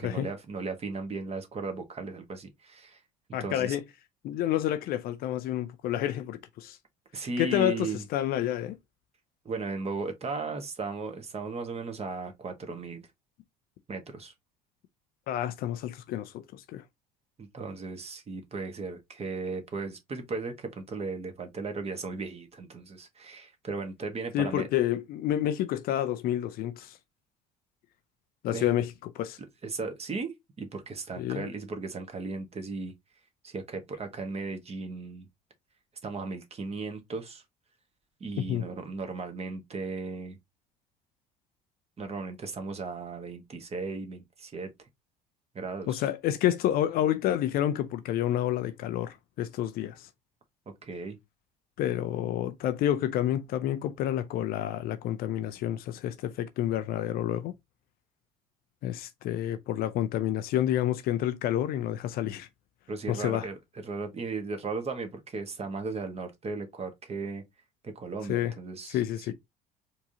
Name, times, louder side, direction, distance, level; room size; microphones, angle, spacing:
voice 1, 0.0-3.0 3.4-3.8 7.1-8.0 9.4-13.1 13.9-14.3 17.4-24.7 28.5-28.7 29.6-32.9 33.4-35.3 36.0-37.4 38.2-40.4 42.0-44.7 45.5-46.0 50.8-51.2 62.9-63.6 63.8-67.4 67.8-69.3, right 4 dB, 30° right, 1.5 m, -36 dB
voice 2, 3.3-3.8 4.2-6.8 7.4-8.8 15.3-16.8 24.3-27.0 28.4-29.4 31.2-31.5 38.5-38.6 45.9-50.1 51.8-57.5 58.8-62.5 63.1-63.5 68.3-68.5 68.9-69.3, left 12 dB, 45° left, 0.5 m, -29 dB
4.7 x 3.7 x 2.8 m
figure-of-eight pair, 60°, 21 cm